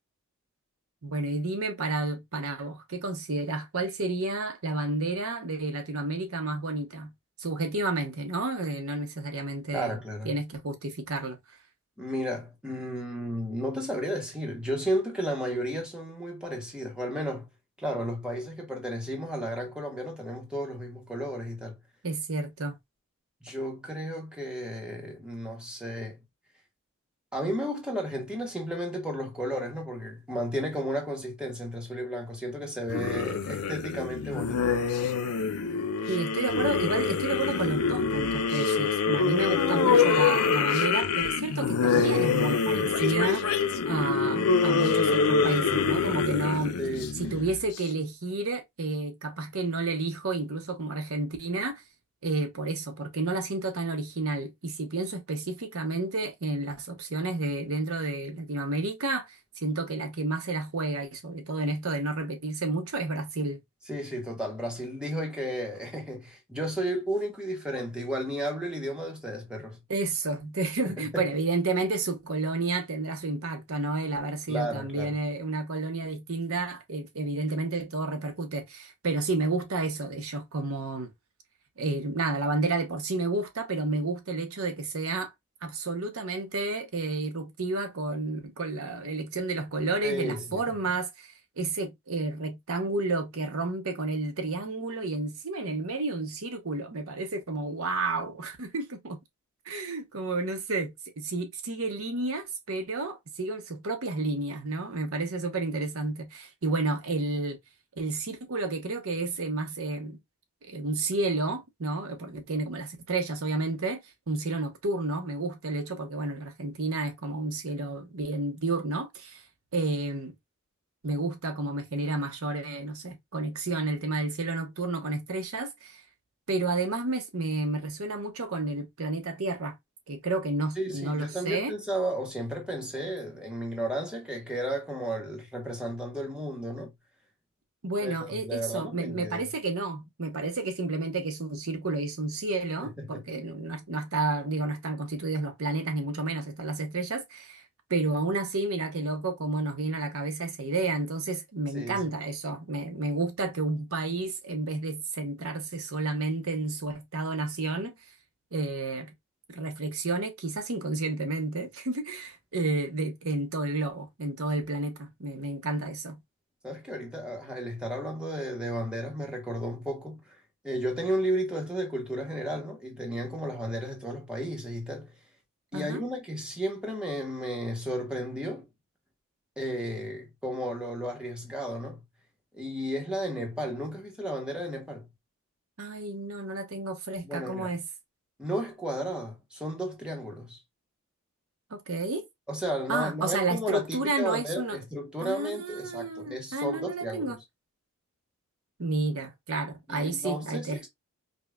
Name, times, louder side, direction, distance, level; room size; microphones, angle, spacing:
voice 1, 1.0-7.1 7.4-10.0 10.2-11.4 22.0-22.8 36.1-43.4 43.9-46.7 47.2-51.8 52.2-63.6 69.9-81.1 81.8-85.3 85.6-99.2 99.7-107.6 108.0-110.2 110.6-114.0 114.3-119.4 119.7-120.3 121.0-126.0 126.5-129.8 130.1-131.7 137.8-147.6 147.9-157.9 158.5-159.1 159.5-166.2 175.7-176.0 185.8-187.8 191.7-192.2 192.9-194.8 195.2-197.4 198.8-200.9, right 2 dB, 75° right, 0.8 m, -31 dB
voice 2, 9.7-10.4 12.0-17.5 17.8-21.8 23.4-26.2 27.3-34.8 46.8-47.4 63.9-69.8 70.8-71.3 74.5-75.1 90.0-90.6 130.8-136.9 138.0-139.4 143.0-143.2 151.7-152.1 166.6-175.1 175.7-178.7 179.6-182.0 182.5-185.1 187.2-187.7 188.4-190.6 192.5-197.4 199.9-200.9, equal, 5° right, 0.9 m, -33 dB
sound 1, 32.9-47.8, left 5 dB, 85° left, 0.5 m, -25 dB
5.1 x 2.2 x 2.3 m
head